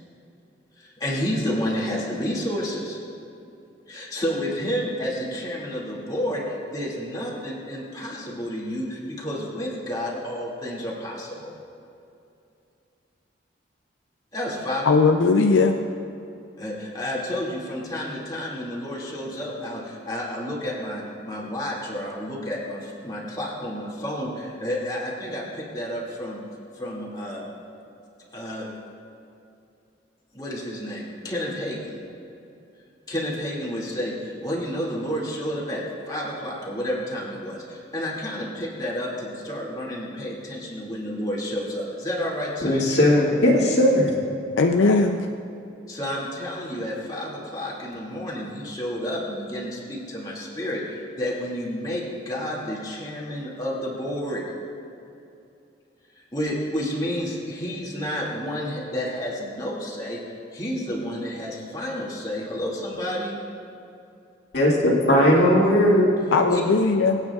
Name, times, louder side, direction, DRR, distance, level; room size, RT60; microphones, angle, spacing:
voice 1, 0.8-3.0 3.9-11.5 14.3-14.9 16.6-26.4 26.7-27.4 28.3-28.7 30.3-31.9 33.1-43.0 45.9-54.5 56.3-60.2 60.5-63.4 66.5-66.6, equal, 20° left, -5 dB, 2.2 m, -30 dB
voice 2, 14.8-15.8 44.6-45.3 66.3-67.2, left 4 dB, 80° left, 4 dB, 0.5 m, -19 dB
voice 3, 42.6-44.1 64.5-66.1, left 1 dB, 60° left, -4 dB, 2.2 m, -18 dB
26.0 x 9.0 x 2.4 m, 2.6 s
head